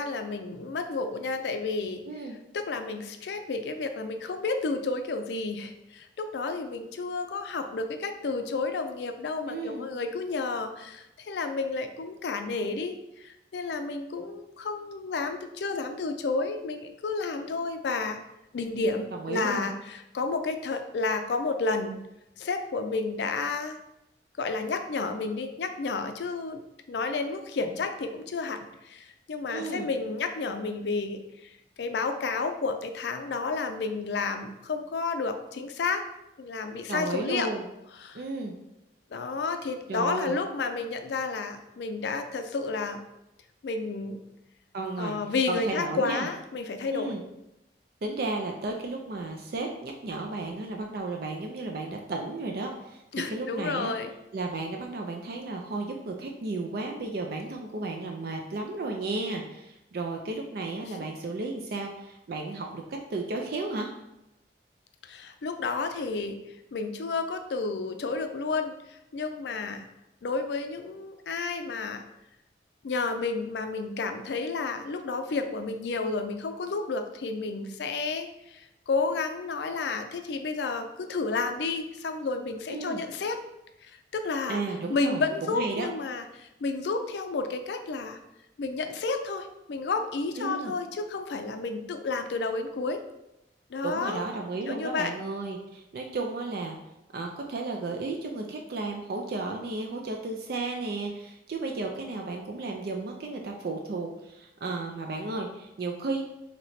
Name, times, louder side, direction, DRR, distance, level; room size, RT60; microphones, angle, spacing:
voice 1, 0.0-2.0 2.5-18.2 18.5-22.0 22.4-23.8 24.4-26.6 26.9-36.0 36.4-37.5 38.0-38.2 39.1-43.0 43.6-44.2 45.0-47.2 53.1-54.1 60.8-61.0 65.0-66.4 66.7-69.8 70.2-72.0 72.8-83.4 83.8-84.6 84.9-88.2 88.6-93.0 93.7-94.2 94.6-95.1, left 3 dB, 70° left, 7 dB, 0.4 m, -31 dB
voice 2, 2.1-2.4 9.5-9.9 19.2-19.7 29.5-29.9 36.9-37.6 38.1-38.5 39.9-40.4 44.7-45.2 45.5-46.3 46.9-47.2 48.0-53.9 54.3-62.8 63.1-63.9 82.7-83.0 84.5-85.9 90.4-90.7 93.8-96.8 97.1-106.2, right 3 dB, 55° right, 2 dB, 0.4 m, -33 dB
3.1 x 2.8 x 4.1 m, 0.90 s
head